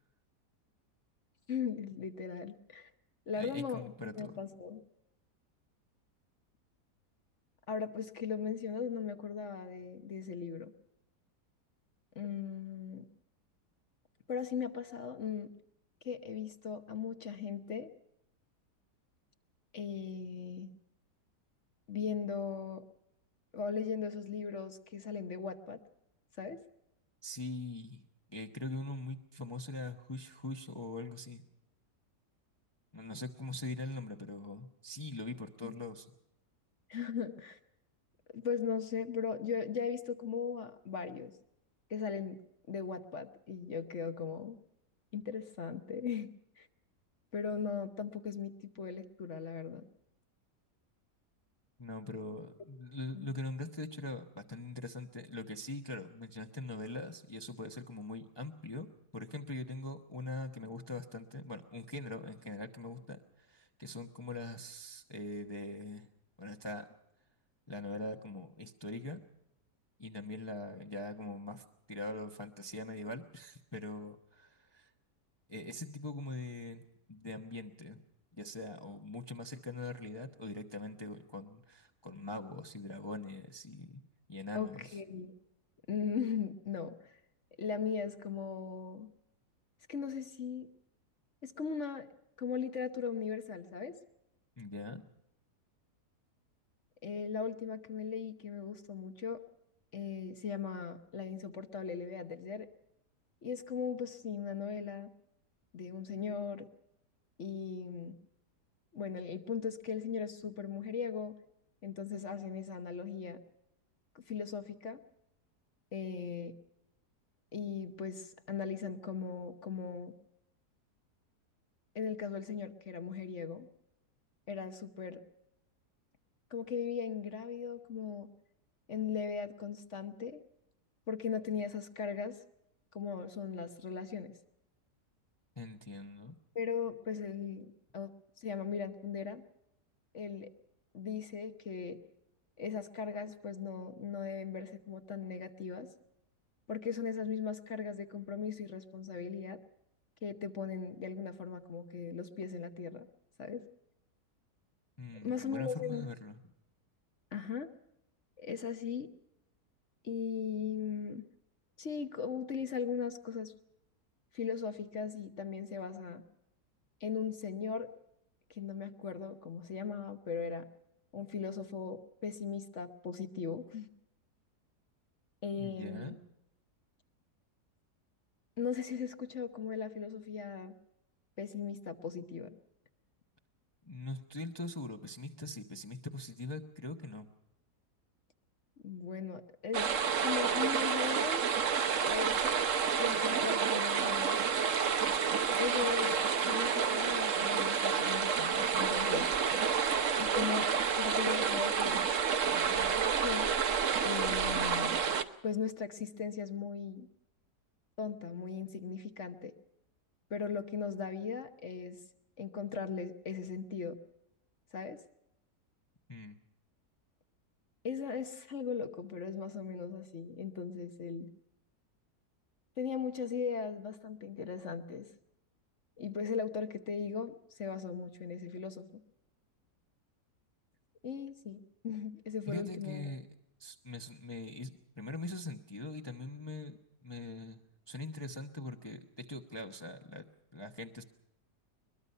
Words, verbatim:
Literal. La Ay, verdad ay, como, no pero me tú. pasó. Ahora pues que lo mencionas, no me acordaba de, de ese libro. Mm, pero sí me ha pasado mm, que he visto a mucha gente eh, viendo o leyendo esos libros que salen de Wattpad, ¿sabes? Sí, eh, creo que uno muy famoso era Hush Hush o algo así. No, no sé cómo se dirá el nombre, pero sí, lo vi por todos lados. Pues no sé, pero yo ya he visto como a varios que salen de Wattpad y yo quedo como interesante, pero no, tampoco es mi tipo de lectura, la verdad. No, pero lo, lo que nombraste de hecho era bastante interesante. Lo que sí, claro, mencionaste novelas y eso puede ser como muy amplio. Por ejemplo, yo tengo una que me gusta bastante, bueno, un género en general que me gusta, que son como las eh, de, bueno, está la novela como histórica y también la ya como más tirada a la fantasía medieval, pero eh, ese tipo como de, de ambiente, ya sea o mucho más cercano a la realidad o directamente con, con magos y dragones y, y Ok, enanos. Mm, no, la mía es como, es que no sé si, es como una, como literatura universal, ¿sabes? ¿Ya? Eh, la última que me leí que me gustó mucho eh, se llama La insoportable levedad del ser y es como pues sí, una novela de un señor y bueno, el, el punto es que el señor es súper mujeriego, entonces hacen esa analogía filosófica eh, y pues analizan cómo, cómo en el caso del señor que era mujeriego, era súper como que vivía ingrávido, como en levedad constante, porque no tenía esas cargas como son las relaciones. Entiendo. Pero pues él au- se llama Miran Kundera, él dice que esas cargas pues no, no deben verse como tan negativas, porque son esas mismas cargas de compromiso y responsabilidad que te ponen de alguna forma como que los pies en la tierra, ¿sabes? Más o Mm, buena menos, forma de en- verlo. ajá, es así. Y mm, sí, co- utiliza algunas cosas filosóficas y también se basa en un señor que no me acuerdo cómo se llamaba, pero era un filósofo pesimista positivo. Em, ¿Ya? no sé si has escuchado como de la filosofía pesimista positiva. No estoy del todo seguro. Pesimista sí, pesimista positiva creo que no. Bueno, es como muy general, es siempre como eso de significa ser realmente optimista. Entonces, es como parte de la, de la filosofía. eh, pues nuestra existencia es muy tonta, muy insignificante, pero lo que nos da vida es encontrarle ese sentido, ¿sabes? Mm, Esa es algo loco, pero es más o menos así. Entonces, él tenía muchas ideas bastante interesantes y pues el autor que te digo se basó mucho en ese filósofo. Y sí, ese fue el Fíjate último. que s- me, s- me hiz- primero me hizo sentido y también me, me suena interesante porque, de hecho, claro, o sea, la, la gente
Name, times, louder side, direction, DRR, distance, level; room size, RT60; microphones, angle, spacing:
voice 1, 1.5-2.9 3.3-4.8 7.7-10.7 12.1-13.1 14.3-15.5 16.0-17.9 19.7-20.7 21.9-22.8 23.5-25.8 26.4-26.6 35.6-35.7 36.9-37.6 38.3-41.3 41.9-42.4 42.7-44.6 45.1-46.3 46.6-46.7 47.3-49.9 53.1-53.3 84.5-85.3 85.9-87.1 87.6-89.1 89.9-90.7 91.4-92.1 92.4-94.0 97.0-99.4 99.9-102.7 103.4-105.1 105.7-106.7 107.4-108.2 108.9-111.3 111.8-113.4 114.1-115.0 115.9-116.5 117.5-120.1 121.9-123.7 124.5-125.2 126.5-128.3 128.9-130.4 131.1-132.4 132.9-134.3 136.5-139.4 140.1-140.5 140.9-142.0 142.6-145.9 146.7-149.6 150.2-153.1 153.4-153.6 155.2-156.1 157.3-157.7 158.4-159.1 160.0-161.2 161.8-163.5 164.3-166.2 167.0-167.9 168.5-170.7 171.1-173.9 175.4-176.2 178.6-180.7 181.4-182.6 188.8-189.9 190.2-191.4 192.0-192.3 193.0-194.4 195.6-196.2 196.5-199.3 200.2-200.7 201.0-202.0 203.2-203.5 204.0-205.0 205.4-207.1 208.0-209.5 210.3-212.0 212.4-214.0 214.7-215.0 217.8-221.3 222.8-225.1 226.0-229.0 231.0-233.0, left 6 dB, 50° left, 8 dB, 1.2 m, -38 dB
voice 2, 3.3-4.3 27.2-31.5 32.9-36.1 51.8-58.9 59.1-66.1 66.4-66.9 67.7-69.2 70.0-74.9 75.5-78.0 78.4-84.0 84.3-85.0 94.6-95.0 135.6-136.4 155.0-156.4 175.6-176.2 183.8-187.3 216.1-216.4 232.5-233.3 233.6-237.6 237.9-240.3 240.5-241.0, left 2 dB, 20° left, 4 dB, 0.9 m, -42 dB
sound 1, 189.7-205.2, right 6 dB, 55° right, 1.3 m, -29 dB
22.0 x 22.0 x 5.5 m, 0.82 s
omnidirectional pair, 1.8 m